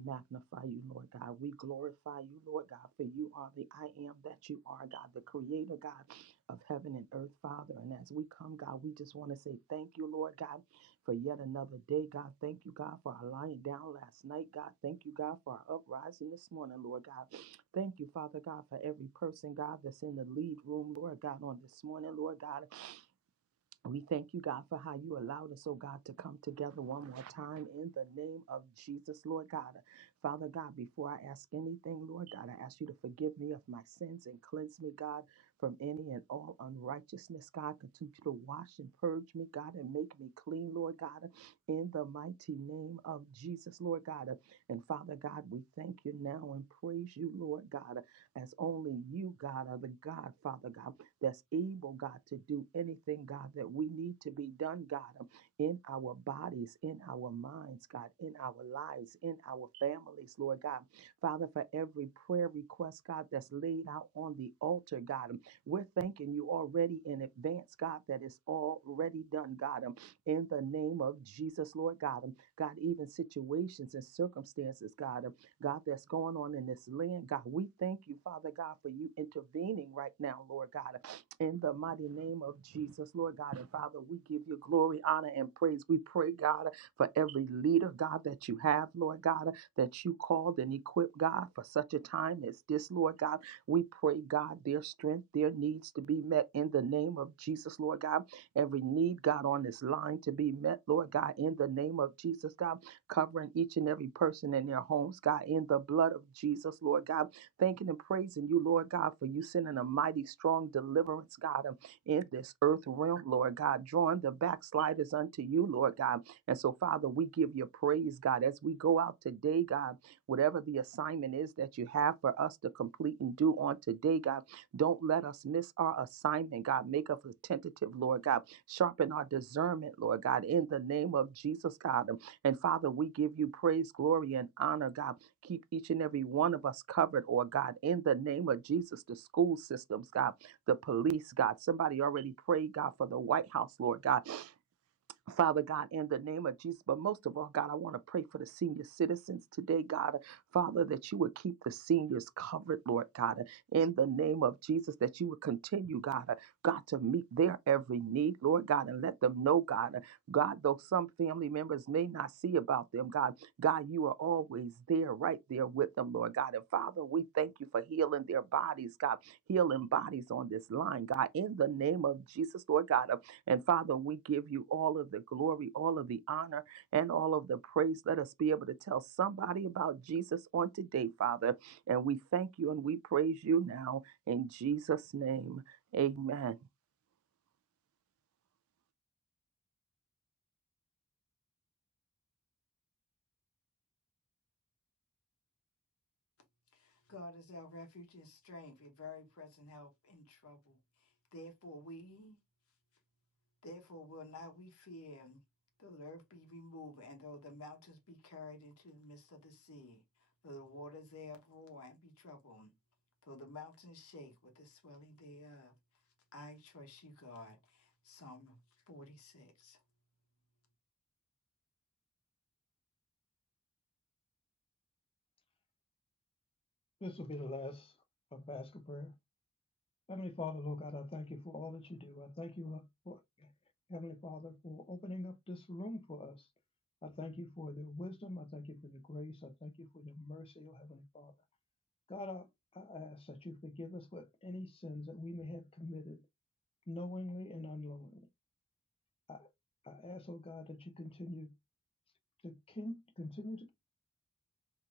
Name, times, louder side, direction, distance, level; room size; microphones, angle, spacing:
voice 1, 0.0-10.6 11.1-23.0 23.8-35.2 35.6-44.4 44.7-48.0 48.4-50.9 51.2-55.3 55.6-75.3 75.6-135.1 135.4-144.5 145.3-185.6 185.9-186.6, right 8 dB, 70° right, 0.3 m, -34 dB
voice 2, 196.7-202.4 203.6-205.4 205.8-212.7 213.2-215.7 216.3-218.6 218.9-219.8, left 2 dB, 85° left, 1.0 m, -51 dB
voice 3, 227.0-227.9 228.3-229.1 230.1-233.5 233.9-236.4 237.0-241.3 242.1-242.5 242.7-246.2 246.9-248.2 249.3-249.5 249.8-251.5 252.4-253.7, left 2 dB, 25° left, 0.7 m, -45 dB
3.6 x 2.8 x 2.4 m
head